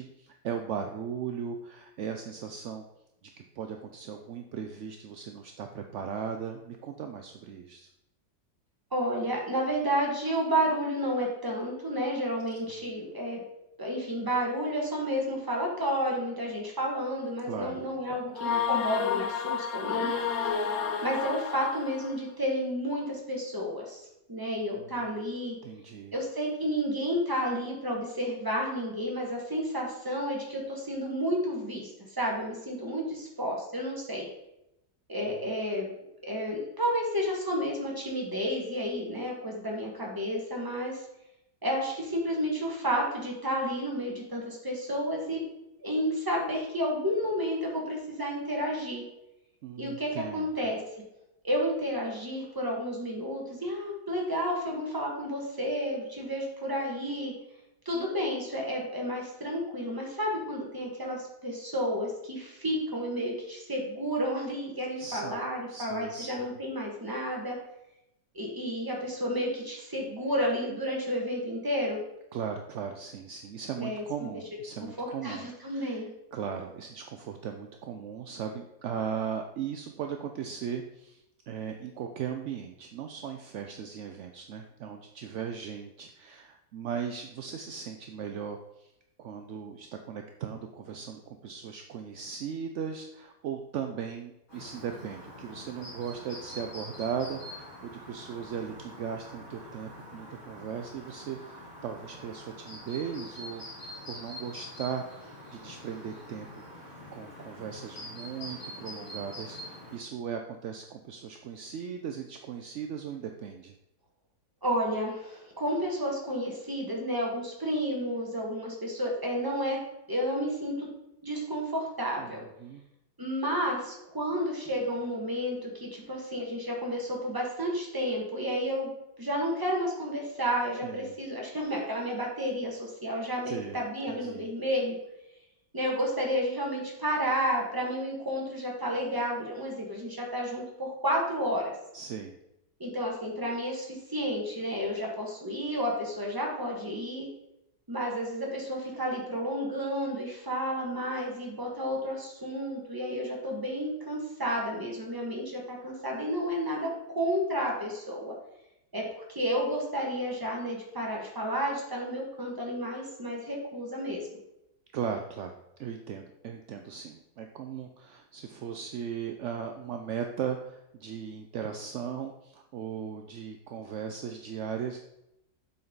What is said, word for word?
é o barulho, é a sensação de que pode acontecer algum imprevisto e você não está preparada? Me conta mais sobre isso. Olha, na verdade o barulho não é tanto, né, Sim, geralmente, eh, enfim, barulho é só mesmo falatório, muita gente falando, mas não claro. não é algo que me incomoda, me assusta, não. Mas é o fato mesmo de terem muitas pessoas, né, e eu estar Hum, ali. Eu entendi. sei que ninguém tá ali para observar ninguém, mas a sensação é de que eu tô sendo muito vista, sabe, eu me sinto muito exposta, eu não sei. Uhum. É é é talvez seja só mesmo a timidez e aí, né, coisa da minha cabeça, mas eu acho que simplesmente o fato de estar ali no meio de tantas pessoas e em saber que em algum momento eu vou precisar interagir. E o Hum, que é que entendo. acontece? Eu interagir por alguns minutos e: "Ah, legal, foi bom falar com você, te vejo por aí", tudo bem, isso é é é mais tranquilo, mas sabe quando tem aquelas pessoas que ficam e meio que te seguram ali, querem Sim, falar e falar sim, e você já não sim. tem mais nada, e e a pessoa meio que te segura ali durante o evento inteiro? Claro, claro, sim, sim. Isso é muito É, isso me comum, deixa isso é muito comum. desconfortável também. Claro, esse desconforto é muito comum, sabe? Ah, e isso pode acontecer, eh, em qualquer ambiente, não só em festas e eventos, né? É onde tiver gente. Mas você se sente melhor quando está conectando, conversando com pessoas conhecidas, ou também isso independe? O que você não gosta é de ser abordada ou de pessoas ali que gastam o teu tempo com muita conversa e você, talvez pela sua timidez ou por não gostar de desprender tempo com conversas muito prolongadas, isso é acontece com pessoas conhecidas e desconhecidas ou independe? Olha, com pessoas conhecidas, né, alguns primos, algumas pessoas, é não é eu não me sinto desconfortável. Uhum, Mas quando chega um momento que, tipo assim, a gente já conversou por bastante tempo e aí eu já não quero mais conversar, eu já sim. preciso acho que a minha aquela minha bateria social já meio que tá Sei, bem ali no entendi. vermelho, né, eu gostaria de realmente parar, para mim o encontro já tá legal. Um exemplo, a gente já tá junto por quatro horas. Sei. Então, assim, para mim é suficiente, né, eu já posso ir ou a pessoa já pode ir, mas às vezes a pessoa fica ali prolongando e fala mais e bota outro assunto, e aí eu já estou bem cansada mesmo, minha mente já está cansada e não é nada contra a pessoa, é porque eu gostaria já, né, de parar de falar, de estar no meu canto ali mais mais reclusa mesmo. Claro, claro. Eu entendo, eu entendo sim. É como se fosse, ah, uma meta de interação ou de conversas diárias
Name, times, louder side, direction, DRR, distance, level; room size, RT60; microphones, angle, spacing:
voice 1, 0.0-2.8 3.2-7.9 17.4-17.8 18.1-18.2 24.8-25.1 25.6-26.1 35.3-35.4 49.6-50.7 65.0-65.4 65.7-66.5 72.3-76.0 76.3-88.9 89.2-103.6 104.1-106.5 107.1-113.7 122.2-122.8 130.8-131.2 133.5-134.5 141.9-142.4 164.9-165.5 165.8-175.0, right 7 dB, 70° right, 5 dB, 0.7 m, -38 dB
voice 2, 8.9-13.4 13.8-20.7 21.0-24.0 24.3-25.5 26.1-31.9 32.2-34.3 35.1-35.9 36.2-41.0 41.6-45.4 45.8-49.0 49.8-50.8 51.4-57.3 57.8-67.6 68.3-72.0 73.8-74.3 75.0-76.1 114.6-119.8 120.1-120.9 121.2-122.4 123.2-128.9 129.2-134.9 135.7-141.7 142.8-147.3 147.9-156.9 157.1-158.3 158.9-159.0 159.3-164.2, equal, 15° right, -1 dB, 1.6 m, -31 dB
sound 1, 18.4-22.2, left 7 dB, 65° left, 1.1 m, -30 dB
Chirp tweet, 94.5-110.0, left 1 dB, 45° left, 3.4 m, -45 dB
7.6 x 5.6 x 4.0 m, 0.86 s
omnidirectional pair, 1.8 m